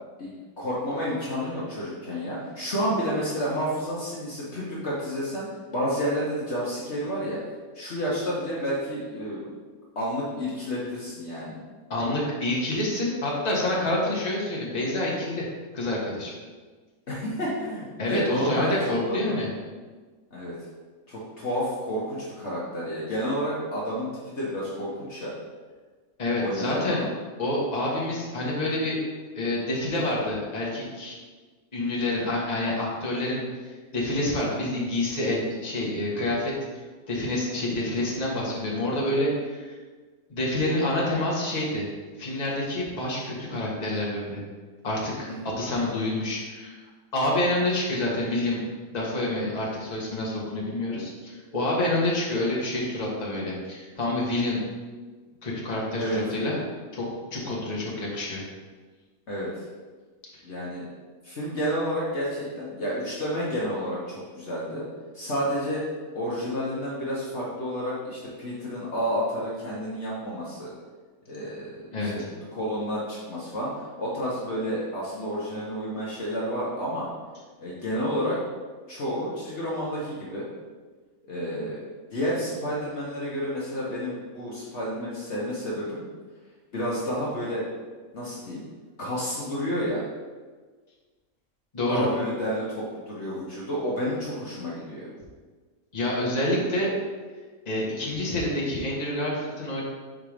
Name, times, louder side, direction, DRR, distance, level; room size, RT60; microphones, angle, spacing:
voice 1, 0.2-7.4 7.7-9.5 9.9-11.6 17.1-18.7 19.0-19.4 20.3-20.5 21.1-25.3 26.4-27.1 45.3-45.4 56.0-56.2 59.3-59.5 60.4-60.9 61.2-64.8 65.1-65.8 66.1-70.7 71.3-72.2 72.5-77.1 77.6-78.4 78.9-80.5 81.3-81.8 82.1-86.0 86.7-87.6 88.1-88.6 89.0-90.0 91.9-95.1, equal, 50° left, -6 dB, 1.3 m, -30 dB
voice 2, 11.9-15.4 15.7-16.3 18.0-19.5 26.2-27.0 27.4-29.0 29.3-31.1 31.7-36.5 37.1-39.7 40.3-41.9 42.2-44.4 44.8-46.8 47.1-54.6 55.4-56.6 56.9-58.4 71.9-72.1 91.7-92.1 95.9-96.9 97.6-99.8, left 1 dB, 30° left, -4 dB, 1.4 m, -27 dB
5.1 x 4.4 x 5.0 m, 1.4 s
omnidirectional pair, 1.5 m